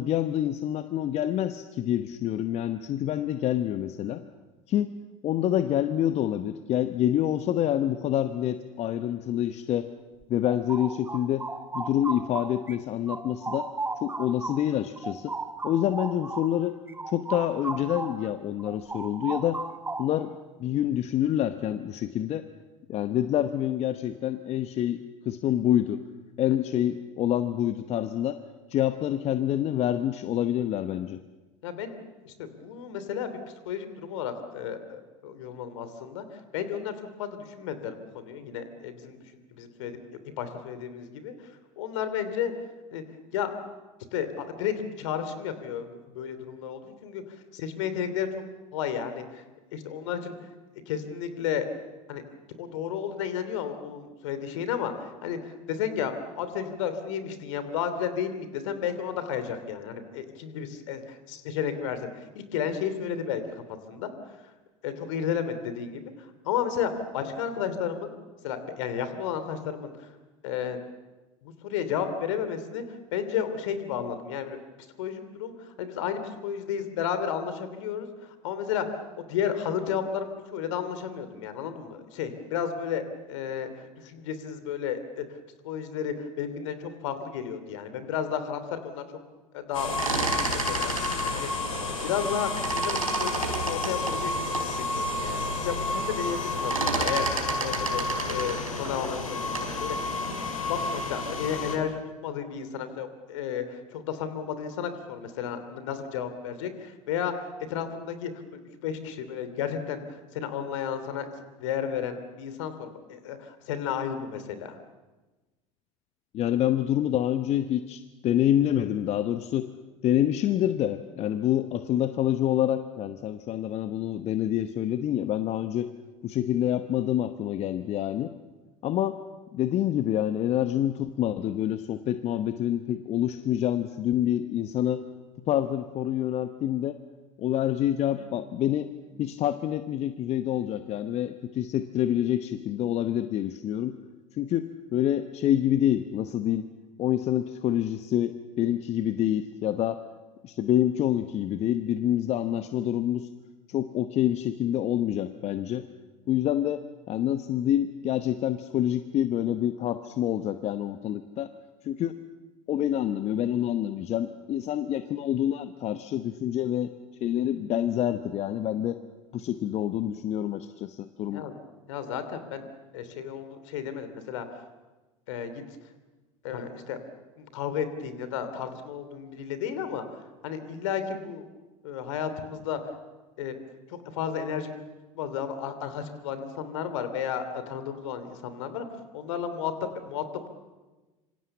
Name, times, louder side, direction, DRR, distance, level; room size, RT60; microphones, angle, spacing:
voice 1, 0.0-4.2 4.7-4.9 5.2-9.9 10.3-11.4 11.7-13.7 14.0-15.3 15.6-16.8 17.1-19.6 20.0-20.3 20.6-22.4 22.9-25.0 25.2-26.0 26.4-28.4 28.7-31.2 116.3-119.7 120.0-125.9 126.2-128.3 128.8-129.2 129.5-135.0 135.5-137.0 137.4-138.9 139.2-144.0 144.3-146.7 147.0-150.0 150.4-153.3 153.7-155.8 156.3-156.8 157.1-161.5 161.8-162.1 162.7-166.9 167.2-169.0 169.3-171.4, left 11 dB, 40° left, 10 dB, 1.0 m, -27 dB
sound 1, 10.2-12.8 13.1-18.3 18.6-20.3, right 3 dB, 10° right, 1.6 m, -36 dB
voice 2, 31.6-32.0 32.2-33.4 33.6-36.3 36.5-40.0 40.4-41.3 41.8-42.5 42.9-43.0 43.3-43.5 44.1-47.2 47.5-48.3 48.7-49.3 49.7-50.3 50.9-51.7 52.1-52.2 52.6-63.4 63.9-64.1 64.8-66.1 66.4-68.1 68.4-69.9 70.4-70.8 71.4-72.8 73.1-74.6 75.0-78.1 78.4-83.0 83.3-83.7 84.0-85.2 85.6-89.0 89.5-91.0 91.3-91.5 92.0-97.2 97.6-100.1 100.7-107.3 107.7-110.0 110.3-111.3 111.6-114.8 162.9-163.0 171.3-171.5 171.9-172.7 172.9-174.6 175.3-175.6 176.4-177.0 177.4-180.0 180.4-181.5 181.8-182.8 183.4-183.5 183.9-184.8 185.1-188.9 189.1-189.7 190.0-190.5, left 8 dB, 60° left, 10 dB, 2.9 m, -32 dB
sound 2, 89.7-101.8, left 2 dB, 80° left, 3.0 m, -31 dB
sound 3, 89.8-92.3 92.6-94.7 95.2-95.3 95.6-96.0 96.2-99.8, right 3 dB, 85° right, 4.3 m, -31 dB
26.5 x 25.5 x 7.1 m, 1.2 s
figure-of-eight pair, 75°, 17 cm